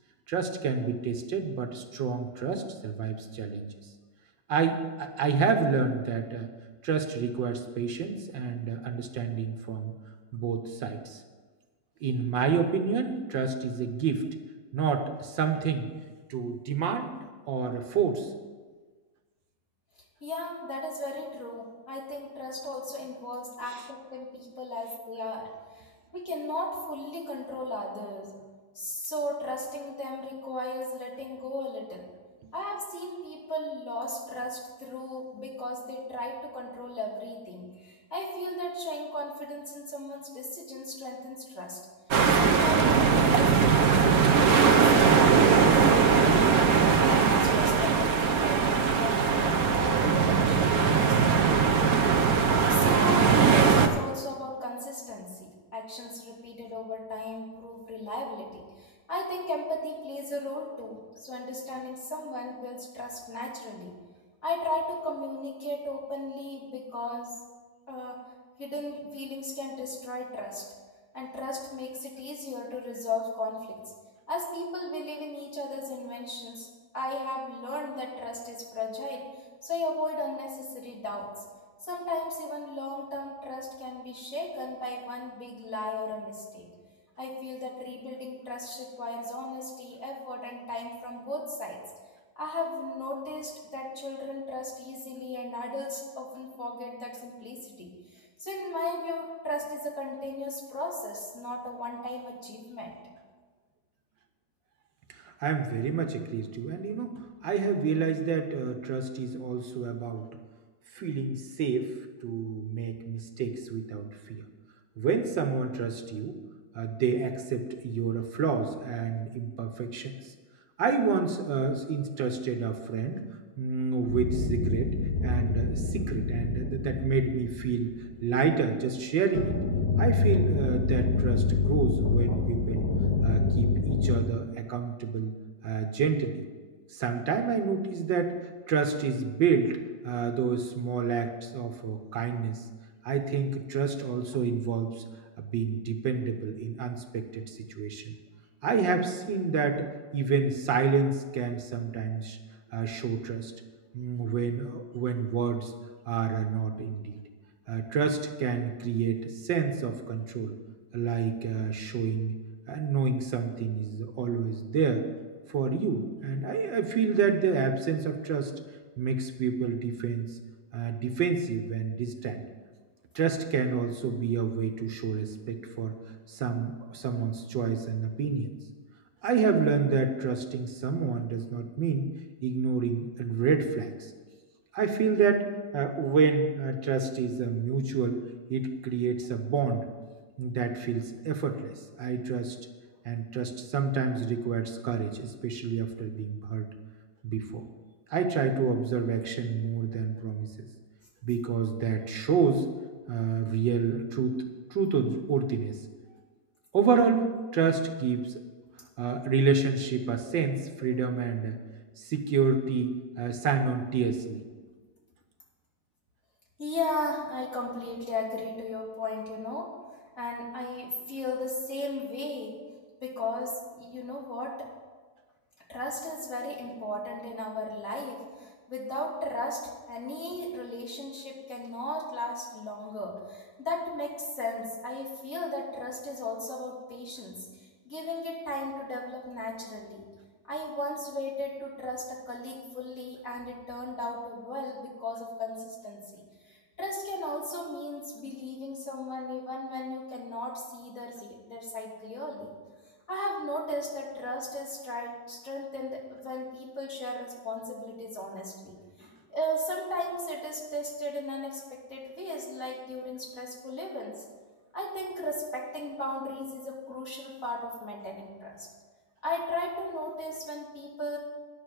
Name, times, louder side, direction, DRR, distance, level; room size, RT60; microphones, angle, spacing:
voice 1, 0.3-3.7 4.5-6.5 6.8-9.9 10.3-11.2 12.0-14.2 14.7-15.9 16.3-17.1 17.5-18.3 23.7-23.8 32.4-32.5 105.2-110.3 110.9-111.9 112.2-114.4 115.0-116.4 116.7-120.3 120.8-123.2 123.6-124.9 125.2-127.9 128.2-129.6 130.0-132.9 133.2-135.3 135.6-136.4 136.9-138.4 138.7-139.8 140.0-142.6 143.0-145.0 145.4-148.1 148.6-152.4 152.7-153.5 153.9-155.7 156.1-157.2 157.7-160.5 160.9-162.3 162.7-165.1 165.5-168.5 169.0-170.4 170.7-172.4 173.1-176.0 176.3-178.5 179.2-182.1 182.4-184.1 184.7-185.5 185.7-188.2 188.5-189.9 190.4-192.6 193.0-196.7 197.2-197.6 198.1-200.5 201.2-202.7 203.1-204.4 204.7-205.8 206.7-208.3 209.0-211.6 212.0-214.4, right 6 dB, 85° right, 6 dB, 1.8 m, -29 dB
voice 2, 20.2-28.3 28.7-32.0 32.5-41.8 42.3-46.6 47.1-52.0 52.7-63.9 64.4-67.3 67.9-68.2 68.6-70.7 71.1-73.8 74.3-76.7 76.9-79.3 79.6-81.3 81.8-86.7 87.2-91.8 92.4-102.9 152.7-152.8 210.8-211.0 216.6-219.7 220.2-222.6 223.0-224.7 225.7-237.4 237.8-240.1 240.5-252.5 253.1-264.2 264.7-268.7 269.2-271.2, left 1 dB, 45° left, -3 dB, 3.3 m, -36 dB
sound 1, 42.1-53.9, right 6 dB, 55° right, 1.3 m, -21 dB
sound 2, 124.1-128.4 129.3-134.2, left 4 dB, 70° left, 2.6 m, -27 dB
10.5 x 6.8 x 9.3 m, 1.4 s
omnidirectional pair, 1.9 m